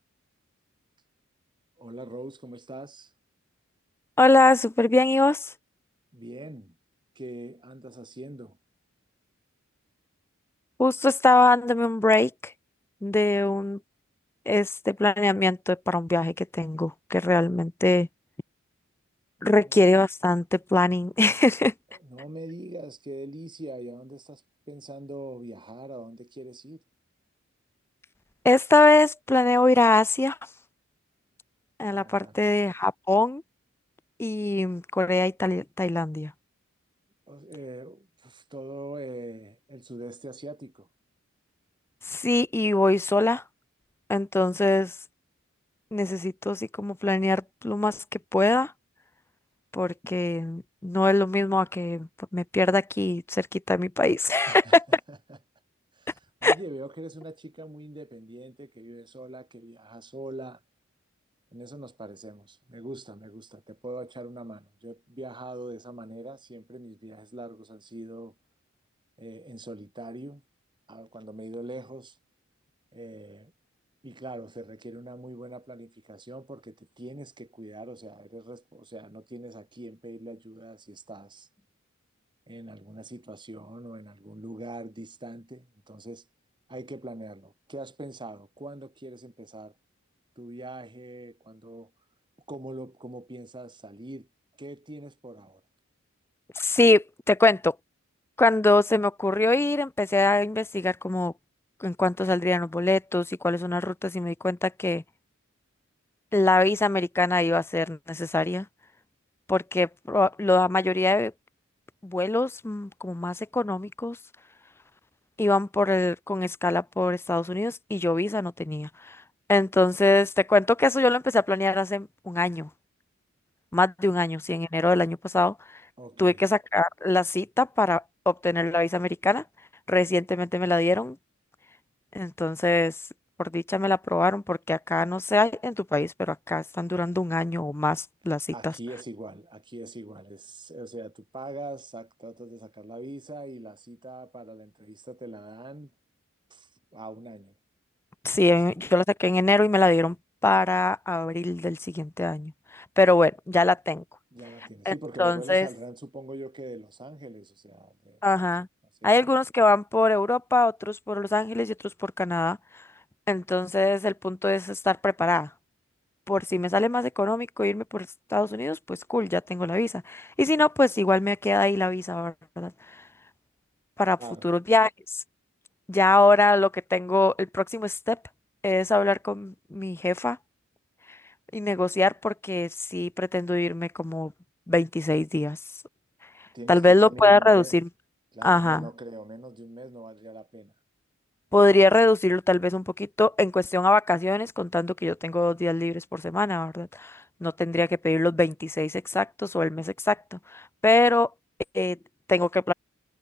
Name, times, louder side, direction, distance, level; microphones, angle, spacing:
voice 1, 1.8-3.1 6.1-6.7 7.2-8.6 19.4-19.8 21.9-24.4 24.7-26.8 31.9-32.3 37.3-40.9 54.5-54.8 55.1-55.4 55.9-60.6 61.5-68.4 69.2-70.4 70.9-72.2 72.9-73.5 74.0-81.5 82.5-86.3 86.7-89.7 90.4-91.9 92.5-94.3 94.6-95.6 126.0-126.4 138.5-145.9 146.5-147.5 154.3-158.2 159.0-159.1 174.2-174.5 186.5-187.7 188.3-190.7, right 1 dB, 20° right, 2.3 m, -42 dB
voice 2, 4.2-5.5 10.8-12.5 13.0-13.8 14.5-18.1 19.4-21.7 28.4-30.4 31.8-33.4 34.2-36.3 42.1-43.4 44.1-45.0 45.9-48.7 49.7-54.8 56.4-56.6 96.6-97.8 98.4-101.3 101.8-105.0 106.3-108.7 109.5-111.3 112.0-114.2 115.4-119.2 119.5-122.7 123.7-125.5 126.2-129.4 129.9-131.2 132.1-132.9 133.4-138.7 148.2-150.2 150.4-154.0 154.9-155.7 158.2-158.7 159.0-161.7 162.0-162.6 163.3-165.5 166.3-172.7 174.0-174.2 174.4-175.2 175.9-178.2 178.6-180.4 181.5-184.3 184.7-185.6 186.7-187.9 188.4-188.9 191.5-201.3 201.7-202.0 202.3-202.7, left 2 dB, 10° left, 0.4 m, -23 dB
head